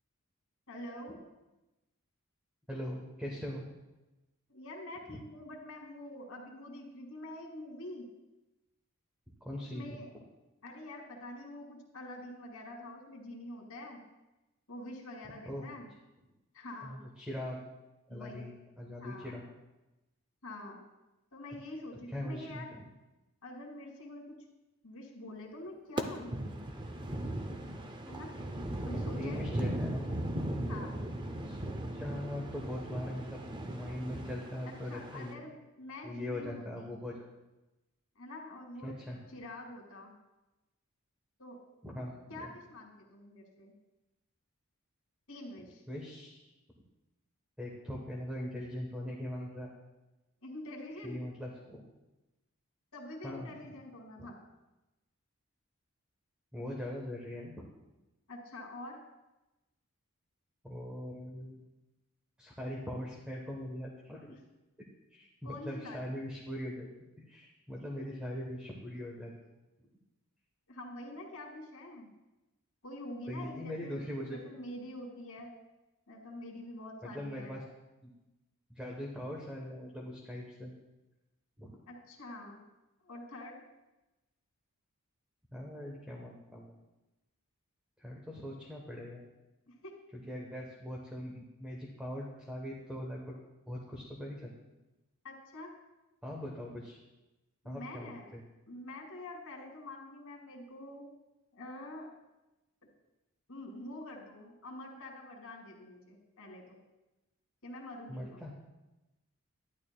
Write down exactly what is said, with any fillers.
Hello. Hello. कैसे हो? यार मैं ठीक हूँ बट मैं वो अभी वो देख रही थी मैं एक मूवी कौन सी? उसमें। अरे यार पता नहीं वो कुछ अलादीन वगैरह था उसमें जीनी होता है। वो विश वगैरह ओह। देता है। हाँ वो चिराग। वही। अलादीन का जादुई हाँ। चिराग। हाँ। तो मैं यही तो सोच रही क्या थी मैं ये विश है? यार अगर मेरे से कोई कुछ विश बोले तो मैं क्या मांगू है ना। कोई सोचा तीन है? विश चाहिए है ना? हाँ। सोचा तो बहुत बार है, मतलब माइंड में चलता तो अच्छा रहता ही है। अगर मैं ये हो जीनी जाता, होती वो हो जाता। है ना और वो अच्छा। चिराग होता तो हाँ। क्या विश मांगते तुम मेरे से? तीन विश। विश। एक तो पहला तो इंटेलिजेंट होने की मांगता। कि इंटेलिजेंट। मतलब। कभी भी हाँ। इंटेलिजेंट होना था। वो ज्यादा जरूरी है ना। अच्छा और? और सारी पावर्स मेरे को मिल जाती है। कौन सी मतलब सारी? सारी विश पूरी हो जाती। मतलब मेरी सारी विश पूरी हो जाती। हाँ वही ना क्या विश है। कोई होगी तो ना एक यही मेरी जैसे दूसरी विश है। जैसे मेरी होती है। मतलब मेरी भी बहुत मतलब सारी मेरे है। पास जादुई पावर्स आ जाए, मतलब उस टाइप से। अच्छा और थर्ड? थर्ड क्या मांगता मैं? थर्ड तो सोचना पड़ेगा। क्योंकि अगर बहुत से मैजिक पावर्स आ गई तो लगभग बहुत कुछ तो कर ही सकते। अच्छा। आप बताओ कुछ। आप क्या मैं मांगते? मैं तो यार पहले तो मांगती मैं मेरे को आ, वो कर दो। अमरता का वरदान दे दो मुझे पहले तो कि मैं मरूंगी ना। मरता?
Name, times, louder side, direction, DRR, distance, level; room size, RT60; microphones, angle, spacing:
voice 1, 0.7-1.2 4.5-8.0 9.7-10.1 10.6-14.0 14.7-15.9 16.5-17.0 18.1-18.5 19.0-19.4 20.4-20.8 21.3-22.7 23.4-24.4 24.8-26.6 28.1-28.3 28.8-29.6 30.7-31.0 34.9-36.9 38.2-39.0 39.3-40.1 41.4-41.6 42.3-43.7 45.3-45.8 50.4-51.2 52.9-54.4 58.3-59.0 65.4-66.2 70.7-72.1 72.8-75.5 76.1-77.6 81.9-82.6 83.0-83.6 89.7-89.9 95.2-95.7 97.6-98.3 98.7-101.0 101.5-102.1 103.5-106.8 107.6-108.4, left 1 dB, 70° left, 0 dB, 2.2 m, -46 dB
voice 2, 2.7-3.6 5.1-5.2 9.4-9.9 15.4-15.7 16.8-17.6 18.1-18.5 18.8-19.4 22.1-22.8 29.2-30.2 31.4-35.4 36.0-37.2 38.8-39.2 41.8-42.5 45.9-46.4 47.6-49.7 51.0-51.8 53.2-53.5 56.5-57.7 60.6-61.6 62.4-64.4 65.1-66.9 67.3-69.3 73.3-74.4 77.1-77.6 78.0-78.1 78.7-80.7 81.6-81.7 85.5-86.7 88.0-89.3 90.1-93.4 93.7-94.5 96.2-97.0 97.6-98.4 108.1-108.5, left 1 dB, 5° right, -2 dB, 1.0 m, -41 dB
sound 1, 26.0-35.3, right 1 dB, 20° right, 0.5 m, -38 dB
11.5 x 10.5 x 2.2 m, 1.0 s
head